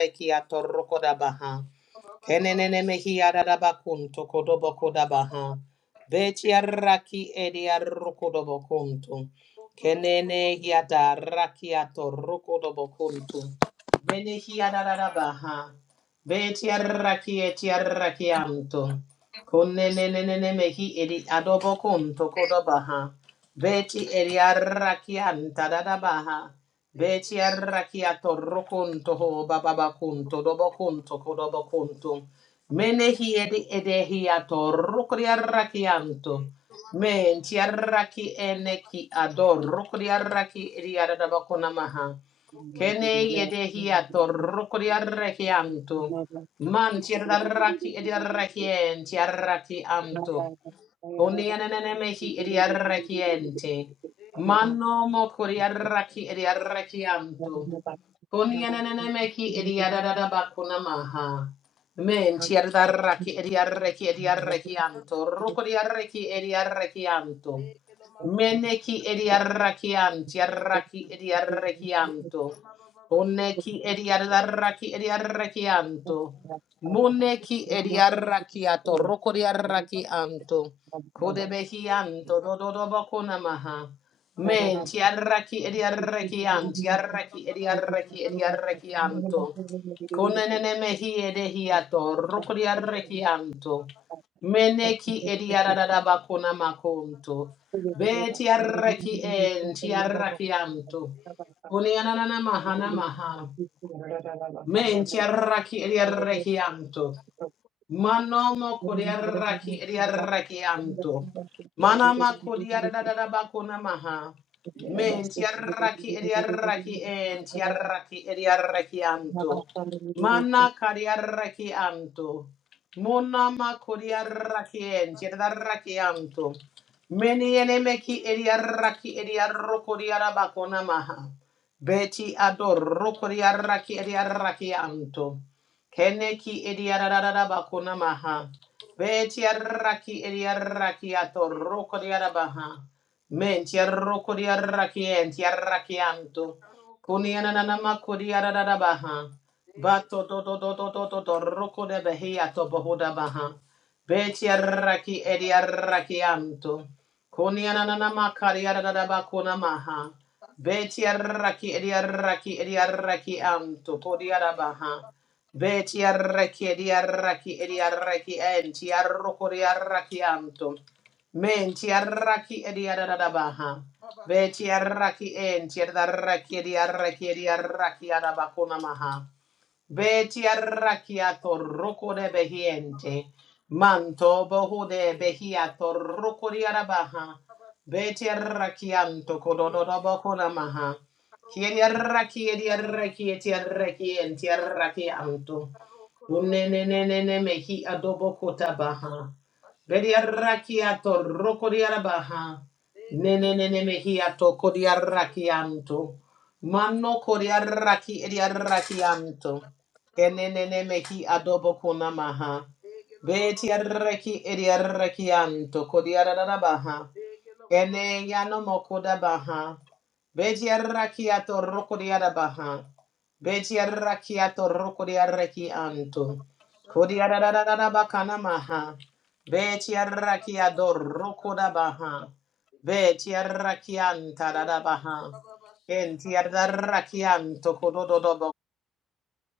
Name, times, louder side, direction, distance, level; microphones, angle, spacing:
voice 1, 0.0-1.7 2.3-5.6 6.1-9.3 9.8-13.7 14.0-15.7 16.3-19.0 19.3-23.1 23.6-26.5 26.9-32.3 32.7-36.5 36.9-42.2 42.8-46.1 46.6-50.4 51.2-53.8 54.4-57.7 58.3-61.5 62.0-67.7 68.2-72.5 73.1-76.3 76.8-80.7 81.2-84.0 84.4-89.5 90.1-93.9 94.4-97.5 98.0-101.2 101.7-103.5 104.7-107.2 107.9-111.3 111.8-114.3 114.9-119.6 120.2-122.5 123.0-126.7 127.1-131.4 131.8-135.4 135.9-138.6 139.0-142.9 143.3-146.6 147.1-149.4 149.8-153.6 154.1-156.9 157.3-160.1 160.6-165.0 165.5-170.8 171.3-173.9 174.3-179.3 179.9-183.2 183.7-187.4 187.9-191.0 191.6-195.7 196.3-199.3 199.9-202.6 203.1-206.2 206.6-209.6 210.2-212.7 213.2-217.1 217.7-219.8 220.4-222.9 223.4-226.4 226.9-229.0 229.5-232.2 232.8-235.3 235.9-238.5, left 10 dB, 45° left, 0.3 m, -26 dB
voice 2, 1.9-2.4 4.3-4.5 6.0-6.1 9.6-10.0 14.6-14.8 18.9-19.0 19.4-19.5 21.9-22.1 23.6-23.9 26.9-27.2 32.8-32.9 36.3-37.1 38.7-38.9 42.5-43.1 46.2-46.3 46.7-46.9 50.3-50.5 54.2-54.5 56.6-56.7 64.9-65.0 67.6-68.4 72.0-72.2 72.5-73.2 77.9-78.0 81.8-82.0 82.4-82.5 84.4-84.5 86.5-87.7 88.2-88.5 93.8-94.0 97.4-97.6 101.1-101.4 101.9-102.0 106.1-106.2 111.9-112.1 114.7-115.0 117.3-117.4 124.1-124.2 125.1-125.2 128.1-128.3 129.5-129.6 133.2-133.3 134.3-134.4 138.8-139.0 141.5-141.7 146.6-147.3 149.7-150.1 154.2-154.4 155.4-155.5 160.4-160.6 162.9-163.0 163.9-164.4 165.0-165.1 167.7-168.1 173.0-173.1 174.0-174.3 176.8-177.0 177.5-177.7 182.1-182.3 182.9-183.2 185.1-185.2 185.7-185.8 187.5-187.7 189.7-189.8 191.4-191.8 194.2-194.3 195.7-196.6 198.6-198.7 199.6-200.0 202.9-203.4 208.5-208.7 210.1-210.4 212.8-213.7 217.2-218.0 219.1-219.2 221.7-222.2 223.4-223.5 226.3-226.4 226.7-227.2 230.4-230.5 231.4-231.7 232.7-232.8 234.5-234.7 235.3-236.3, left 13 dB, 65° left, 2.0 m, -49 dB
voice 3, 42.5-44.5 45.7-45.8 46.1-46.5 47.2-48.7 50.1-50.6 51.0-51.5 51.9-53.5 54.0-54.8 57.4-58.0 58.5-59.1 59.5-59.9 62.4-62.5 63.2-63.3 64.2-64.5 65.5-65.6 68.2-68.6 69.3-69.4 70.7-70.8 71.5-71.9 72.2-72.3 76.1-76.2 76.4-76.6 76.8-77.1 77.7-78.0 78.8-79.1 79.8-79.9 80.9-81.5 84.4-84.9 86.0-87.0 87.7-88.0 88.3-88.6 89.0-90.6 91.7-91.8 92.4-92.5 93.1-93.2 94.1-94.2 94.8-95.8 97.7-98.4 98.7-100.4 101.3-101.7 102.6-105.2 106.0-106.4 107.4-107.5 108.8-110.3 110.8-112.3 112.6-113.1 114.6-117.0 117.3-117.9 119.3-120.7, right 11 dB, 50° right, 0.3 m, -36 dB
cardioid pair, 170°, 0 cm